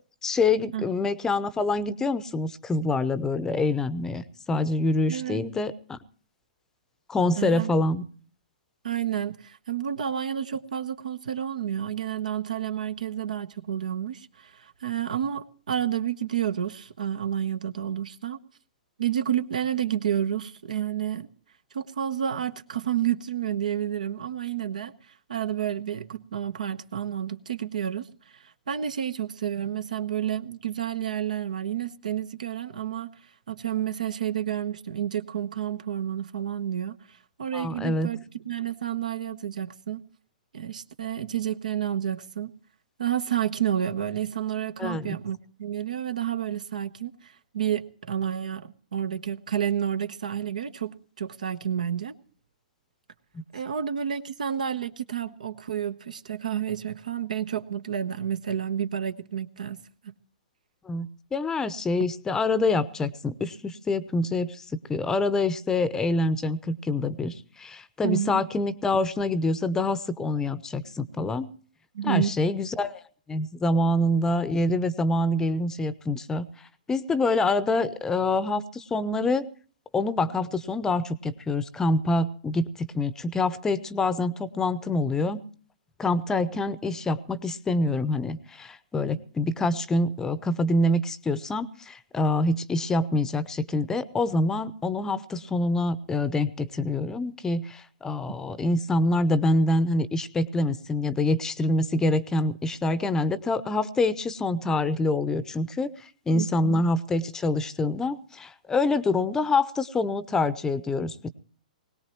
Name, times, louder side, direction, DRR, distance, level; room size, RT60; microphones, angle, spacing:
voice 1, 0.2-6.0 7.1-8.0 37.5-38.1 44.8-45.2 60.9-64.6 64.9-71.5 72.0-73.0 73.3-76.5 76.9-79.5 79.9-85.4 86.0-105.9 106.3-111.3, left 2 dB, 10° left, 16 dB, 0.7 m, -26 dB
voice 2, 5.1-5.4 7.4-7.7 8.8-18.4 19.0-21.3 21.7-24.9 25.3-28.1 28.4-33.1 33.5-40.0 40.5-42.5 43.0-52.2 53.5-60.1 68.0-68.4 71.9-72.4 106.3-106.8, right 9 dB, 70° right, 12 dB, 1.0 m, -30 dB
20.5 x 18.5 x 3.0 m, 0.43 s
figure-of-eight pair, 115°, 4 cm